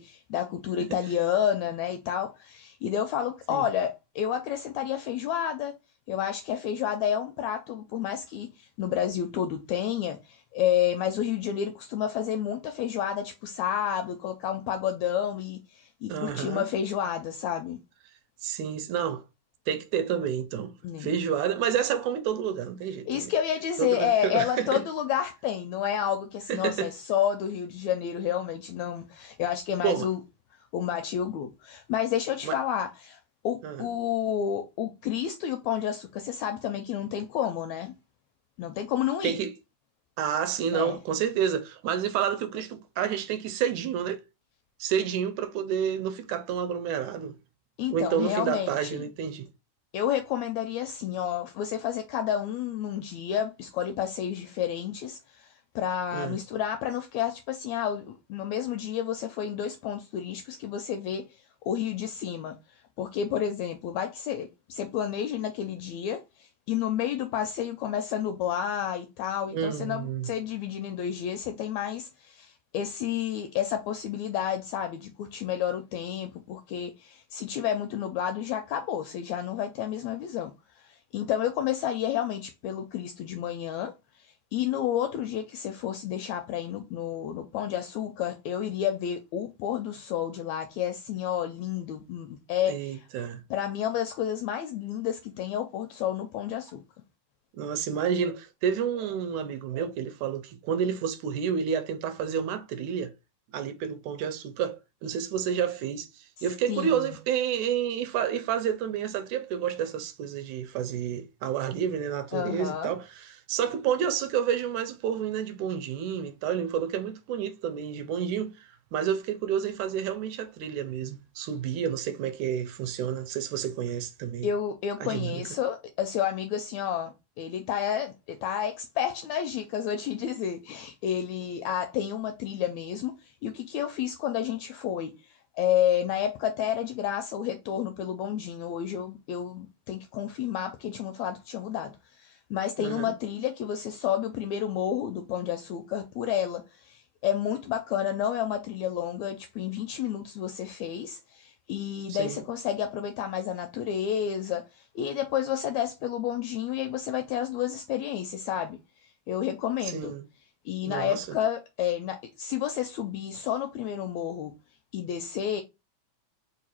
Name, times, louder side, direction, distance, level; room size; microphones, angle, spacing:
voice 1, 0.0-5.8 6.1-17.8 20.8-21.1 23.1-30.2 30.7-37.9 38.6-39.4 40.7-41.0 47.8-49.0 49.9-62.6 63.0-83.9 84.2-93.0 93.5-96.8 106.7-107.2 112.3-112.9 124.4-160.1 160.6-164.5 164.9-165.6, left 10 dB, 85° left, 1.6 m, -30 dB
voice 2, 16.1-16.7 18.4-19.2 19.7-23.3 23.8-24.8 26.5-26.9 29.8-30.1 32.4-32.6 33.6-33.9 39.2-39.5 40.2-44.2 44.8-47.4 47.9-49.5 56.1-56.4 69.5-70.3 92.7-93.4 97.5-103.1 103.5-104.8 105.0-118.5 118.9-124.5 125.0-125.4 142.8-143.1 152.1-152.4 159.8-160.3 160.9-161.4, right 8 dB, 80° right, 1.9 m, -30 dB
4.7 x 2.4 x 4.2 m
omnidirectional pair, 3.6 m